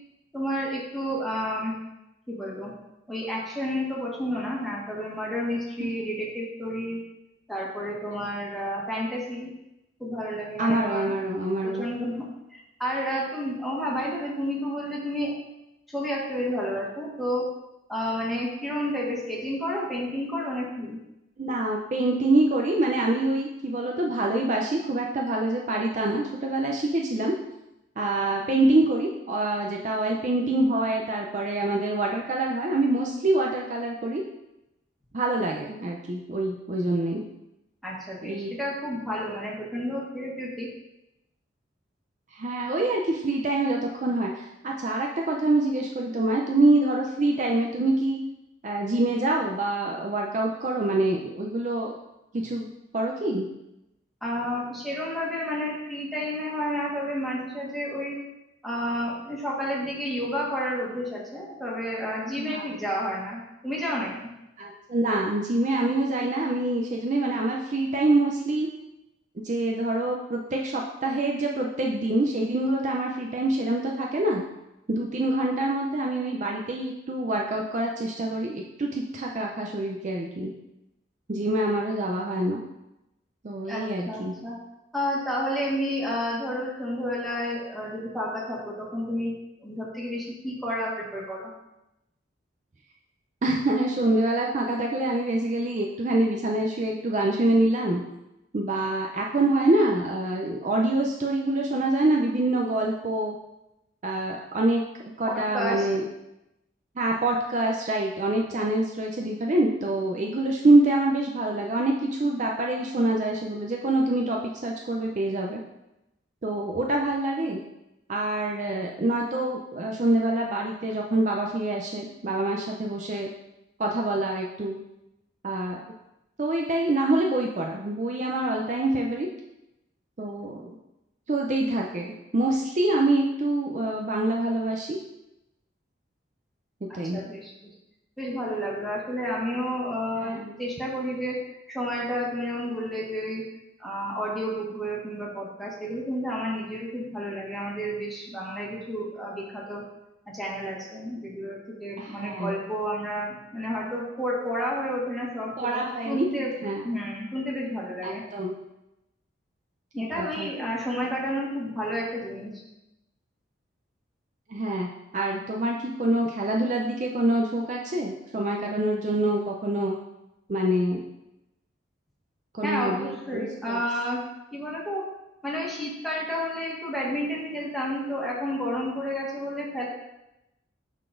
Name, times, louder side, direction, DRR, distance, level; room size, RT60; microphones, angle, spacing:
voice 1, 0.3-1.8 2.3-2.7 3.1-7.0 7.5-9.5 10.0-11.2 11.6-15.3 15.9-17.5 17.9-21.0 37.8-40.7 54.2-58.2 58.6-64.3 83.7-84.6 84.9-89.3 89.6-91.5 105.3-105.9 137.1-137.7 138.2-143.4 143.8-149.8 150.3-156.5 156.8-158.2 159.9-162.6 172.6-174.2 174.5-175.0 175.4-179.9, equal, ahead, -6 dB, 1.4 m, -31 dB
voice 2, 10.6-11.9 21.4-27.3 28.0-34.2 35.1-37.2 38.2-38.6 42.3-48.2 48.6-51.9 52.3-52.7 52.9-53.5 62.4-62.7 64.6-68.7 69.4-74.4 74.9-80.5 81.3-82.6 83.4-84.3 93.4-98.0 98.5-103.4 104.0-104.8 105.2-106.0 107.0-115.6 116.4-117.6 118.1-123.3 123.8-124.8 125.4-125.8 126.4-129.3 130.2-130.8 131.3-135.0 136.9-137.2 140.2-140.5 152.0-152.6 155.6-156.9 158.0-158.6 160.2-160.5 164.5-164.9 165.1-169.9 170.5-171.0 172.5-173.8, right 2 dB, 40° right, 0 dB, 0.4 m, -26 dB
11.0 x 3.9 x 2.5 m, 0.91 s
head